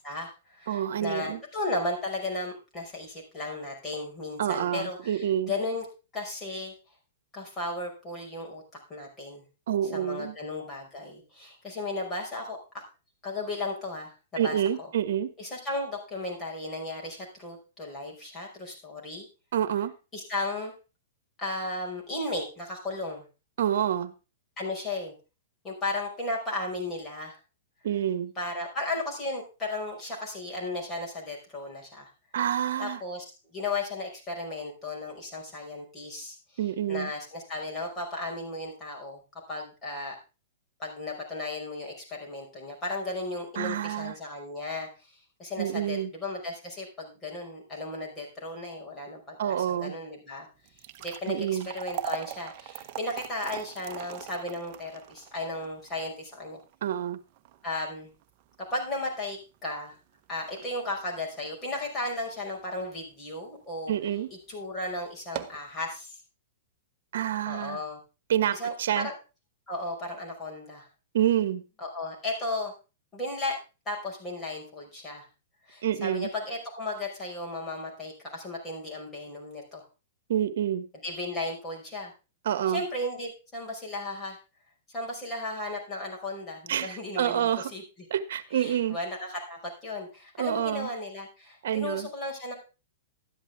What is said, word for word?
isa, Oh, ano na 'yun? totoo naman talaga na nasa isip lang natin minsan, Oo, pero mm. gano'n kasi ka-powerful yung utak natin sa mga Oo. gano'ng bagay. Kasi may nabasa ako, ah, kagabi lang 'to, ha, nabasa Mm, ko. mm. Isa siyang documentary, nangyari siya true to life siya, true story. Oo. Isang, um, inmate nakakulong. Oo. Ano siya, eh, yung parang pinapaamin nila Hmm. para parang ano kasi 'yun, parang siya kasi ano na siya, nasa death row na siya. Ah. Tapos ginawan siya ng eksperimento ng isang scientist Mm. na sinasabi na mapapaamin mo yung tao kapag, ah, 'pag napatunayan mo yung eksperimento niya, parang gano'n yung inumpisahan Ah. sa kanya. Kasi nasa death Mm. 'di ba madalas kasi 'pag gano'n alam mo na death row na, eh, wala ng pag-asang Oo. gano'n, 'di ba? 'Di Mm. pinag-eksperimentuhan siya, pinakitaan siya ng sabi ng therapist ay ng scientist sa kanya, Oo. um, "Kapag namatay ka, ah, ito yung kakagat sa'yo." Pinakitaan lang siya ng parang video o Mm. itsura ng isang ahas. Ah, Oo, tinakot isang siya? parang oo, parang anaconda. Hmm. Oo, eto binla tapos blindfold siya. Sabi niya, Mm. "'Pag eto kumagat sa'yo mamamatay ka kasi matindi ang venom nito." Mm. Eh, di blindfold siya. Oo. Siyempre hindi saan ba sila haha saan ba sila hahanap ng anaconda, 'di ba hindi naman Oo. 'yun posible. 'Di ba Mm. nakakatakot 'yun. Alam mo Oo. ginawa nila? Ano? Tinusok lang siya ng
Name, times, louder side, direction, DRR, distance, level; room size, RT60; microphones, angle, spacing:
voice 1, 0.0-5.9 6.1-6.7 7.3-8.6 8.9-9.4 9.9-12.8 13.2-14.9 15.4-19.3 20.1-20.7 21.4-23.2 24.6-25.1 25.6-27.4 28.4-32.1 32.8-36.4 36.9-40.1 40.8-50.5 51.0-56.6 57.6-58.1 58.7-60.0 60.3-63.9 64.5-66.2 67.5-68.0 68.5-69.1 69.7-70.9 71.8-72.7 73.1-73.6 73.9-75.3 75.7-79.8 81.0-82.1 82.7-84.4 84.9-87.8 88.5-92.5, left 2 dB, 15° left, -2 dB, 5.5 m, -35 dB
voice 2, 0.7-1.4 4.4-5.5 9.7-10.3 14.4-15.3 19.5-19.9 23.6-24.1 27.8-28.3 32.3-33.0 36.6-37.1 43.6-44.1 45.6-46.1 49.4-50.0 51.3-51.7 56.8-57.2 63.9-64.3 67.1-67.8 68.3-69.1 71.1-71.6 75.8-76.3 80.3-80.9 82.4-82.8 86.7-87.7 88.1-89.0 90.4-90.9 91.6-92.1, right 10 dB, 70° right, 13 dB, 1.3 m, -28 dB
sound 1, 50.6-62.9 63.3-63.4 64.1-64.3 64.6-64.7 65.1-65.7, right 11 dB, 40° right, 1.0 m, -42 dB
13.0 x 10.5 x 3.6 m, 0.31 s
hypercardioid pair, 145°, 0 cm